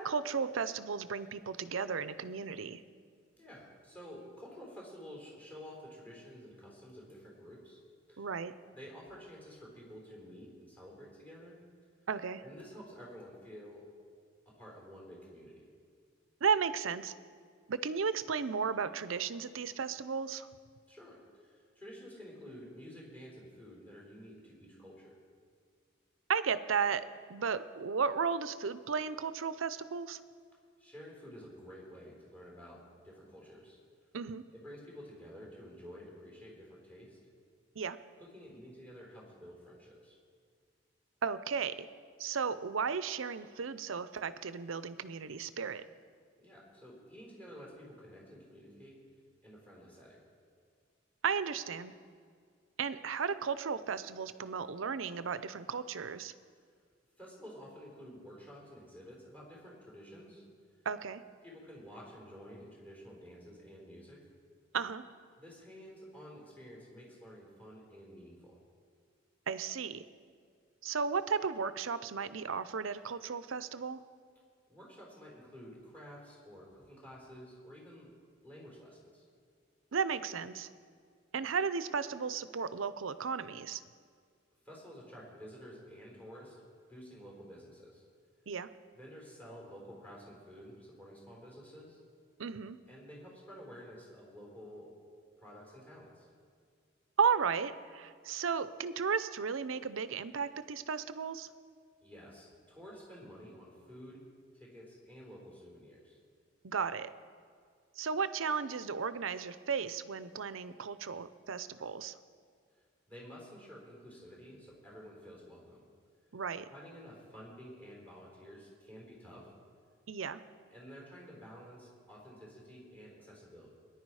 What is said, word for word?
Cultural festivals bring people together in a community. Yeah, so cultural festivals sh- show off the traditions and customs of different groups. Right. They offer chances for people to meet and celebrate together, Okay. and this helps everyone feel a part of one big community. That makes sense. But can you explain more about traditions at these festivals? Sure, traditions can include music, dance, and food that are unique to each culture. I get that, but what role does food play in cultural festivals? Sharing food is a great way to learn about different cultures. Mm-hmm. It brings people together to enjoy and appreciate different tastes. Yeah. Cooking and eating together helps build friendships. Okay. So why is sharing food so effective in building community spirit? Yeah, so eating together lets people connect and communicate in a friendly setting. I understand. And how do cultural festivals promote learning about different cultures? Festivals often include workshops and exhibits about different traditions. Okay. People can watch and join in traditional dances and music. Uh-huh. This hands on experience makes learning fun and meaningful. I see. So what type of workshops might be offered at a cultural festival? Workshops might include crafts or cooking classes or even language lessons. That makes sense. And how do these festivals support local economies? Festivals attract visitors and tourists, boosting local businesses. Yeah. Vendors sell local crafts and food, supporting small businesses, Mm-hmm. and they help spread awareness of local products and talents. All right. So can tourists really make a big impact at these festivals? Yes, tourists spend money on food, tickets, and local souvenirs. Got it. So what challenges do organizers face when planning cultural festivals? They must ensure inclusivity so everyone feels welcome. Right. Finding enough funding and volunteers can be tough, Yeah. and they're trying to balance authenticity and accessibility.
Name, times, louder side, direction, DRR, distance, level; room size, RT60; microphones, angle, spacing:
voice 1, 0.0-2.8 8.2-8.5 12.1-12.4 16.4-17.1 17.7-20.5 26.3-27.0 27.3-30.2 34.1-34.4 37.8-38.0 41.2-41.9 42.2-45.8 51.2-51.9 52.8-56.3 60.9-61.2 64.7-65.0 69.5-70.0 70.8-74.0 79.9-80.7 81.3-83.8 88.5-88.7 92.4-92.8 97.2-101.5 106.6-107.1 108.0-112.1 116.3-116.7 120.1-120.4, right 6 dB, 85° right, 14 dB, 0.6 m, -34 dB
voice 2, 3.4-7.8 8.1-8.3 8.7-11.6 12.4-13.8 14.5-15.7 20.9-25.2 30.8-32.8 33.0-33.8 34.5-37.2 38.2-40.2 46.4-49.0 49.4-50.2 57.2-60.4 61.4-64.2 65.3-68.6 74.7-78.1 78.4-79.2 84.6-86.5 86.9-88.0 88.9-92.0 92.9-94.9 95.4-96.3 102.0-104.2 104.5-106.2 113.1-115.8 116.7-119.5 120.7-123.7, equal, 10° left, -3 dB, 4.3 m, -51 dB
22.0 x 10.5 x 4.8 m, 2.1 s
head